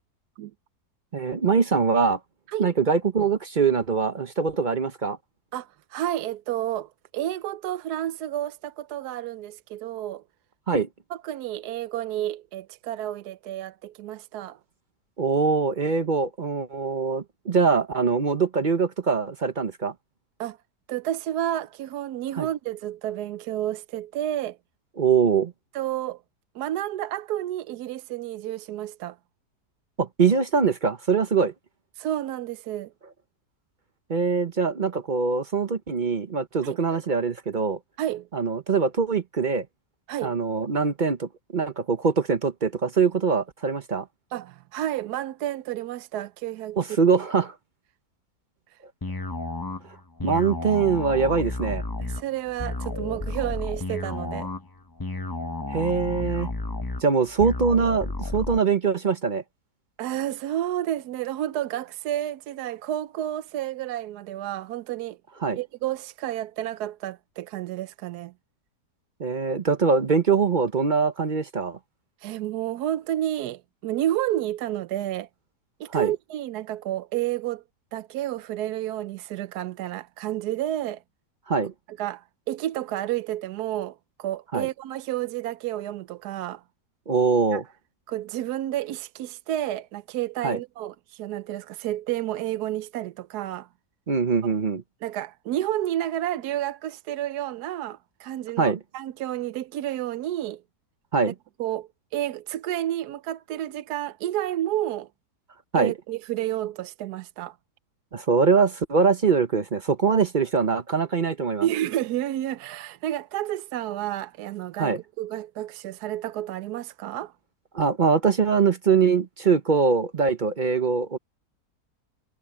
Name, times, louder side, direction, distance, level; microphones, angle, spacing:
voice 1, 1.1-2.2 2.6-5.2 10.7-10.9 15.2-19.9 22.4-22.5 25.0-25.5 30.0-31.5 34.1-37.8 38.3-39.7 40.2-44.1 46.8-47.5 50.2-51.8 55.7-56.5 57.0-59.4 65.4-65.6 69.2-71.8 75.9-76.1 81.5-81.7 84.5-84.7 87.1-87.6 90.4-90.6 94.1-94.8 98.6-98.8 101.1-101.3 105.7-105.9 108.1-111.7 114.8-115.0 117.7-121.2, right 5 dB, 40° right, 0.7 m, -23 dB
voice 2, 5.5-10.2 11.2-14.6 20.4-20.6 20.9-24.6 25.7-26.2 26.5-29.2 32.0-32.9 36.6-36.8 38.0-38.3 40.1-40.4 44.3-46.8 52.0-54.5 60.0-65.2 65.6-68.3 72.2-75.3 75.8-77.6 77.9-81.0 81.9-86.6 87.5-87.6 88.1-93.7 95.0-100.6 101.6-105.1 105.7-107.6 111.6-117.3, right 13 dB, 75° right, 1.1 m, -30 dB
sound 1, 49.0-58.6, left 2 dB, 20° left, 0.6 m, -32 dB
omnidirectional pair, 1.7 m